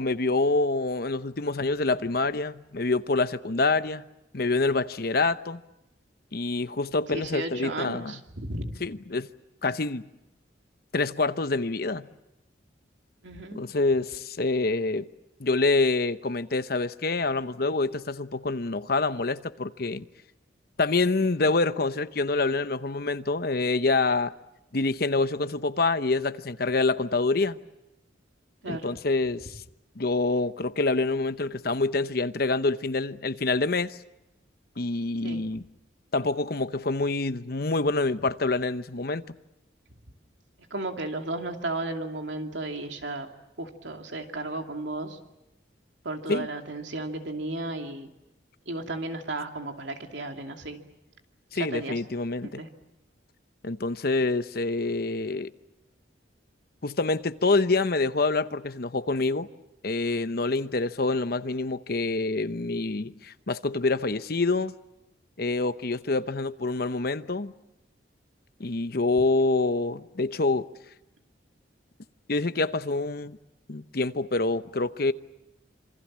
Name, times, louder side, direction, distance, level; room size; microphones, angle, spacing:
voice 1, 0.0-4.0 4.3-5.6 6.3-8.1 8.8-9.3 9.6-10.0 10.9-12.1 13.5-15.1 15.4-20.0 20.8-24.3 24.7-27.6 28.7-29.6 30.0-34.0 34.8-35.6 36.1-39.2 46.3-46.5 51.5-52.6 53.6-55.5 56.8-59.5 59.8-64.7 65.4-67.5 68.6-70.7 72.3-73.4 73.7-75.1, left 3 dB, 55° left, 0.9 m, -26 dB
voice 2, 7.1-8.8 13.2-13.6 28.6-28.9 35.2-35.4 40.7-43.3 43.6-45.2 46.0-48.1 48.7-50.8 51.5-52.0 52.6-52.7, right 2 dB, 75° right, 2.6 m, -34 dB
27.0 x 25.5 x 7.5 m
head